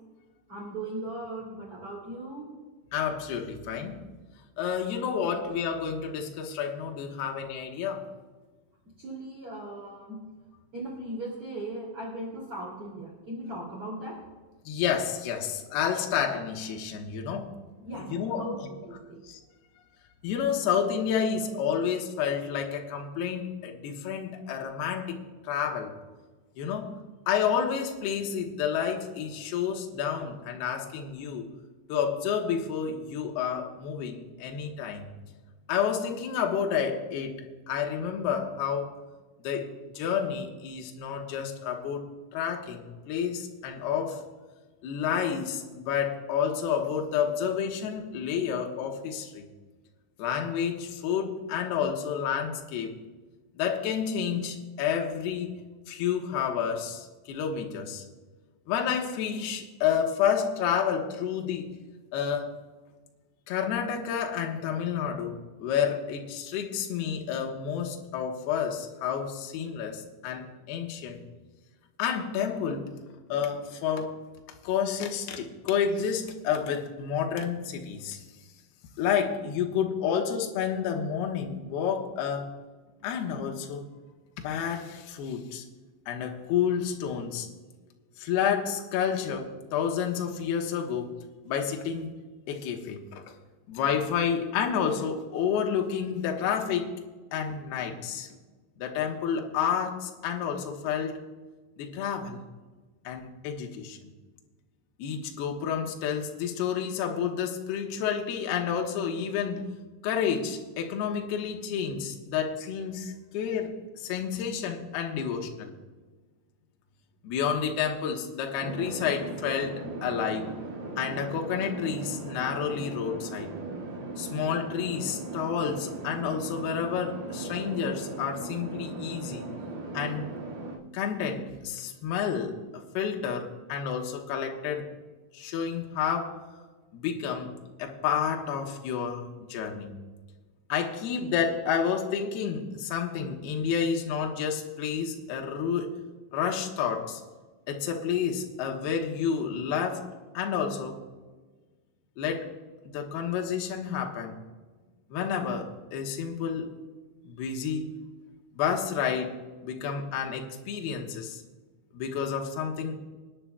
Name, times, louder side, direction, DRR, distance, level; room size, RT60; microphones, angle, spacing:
voice 1, 0.5-2.5 9.0-10.2 10.7-14.1 17.8-19.2, right 1 dB, 35° right, -4 dB, 3.0 m, -38 dB
voice 2, 2.9-4.1 4.6-8.0 14.7-17.5 17.9-18.5 19.3-19.4 20.2-25.2 25.4-25.9 26.6-31.5 31.9-35.1 35.7-39.0 39.4-44.2 44.8-49.5 50.2-53.0 53.6-55.6 55.9-58.0 58.7-61.7 62.1-62.5 63.5-71.2 72.0-72.9 73.3-74.2 74.6-78.2 79.0-82.5 83.0-83.9 84.4-85.6 86.1-87.5 88.2-91.2 91.5-92.1 92.5-93.1 93.7-97.0 97.3-98.3 98.8-101.2 101.8-102.4 103.0-104.1 105.0-109.7 110.0-115.7 117.2-120.6 121.0-123.5 124.2-129.5 129.9-130.3 130.9-132.7 132.9-134.9 135.3-136.4 136.9-137.5 137.8-139.9 140.7-146.0 146.3-147.2 147.7-150.1 150.3-151.0 152.2-152.5 152.8-154.5 155.1-156.7 157.2-157.9 158.5-159.4 159.6-161.4 161.9-162.9, left 7 dB, 70° left, 2 dB, 2.7 m, -30 dB
sound 1, 118.6-130.8, right 3 dB, 85° right, 4.7 m, -38 dB
27.0 x 9.9 x 2.3 m, 1.3 s
omnidirectional pair, 5.5 m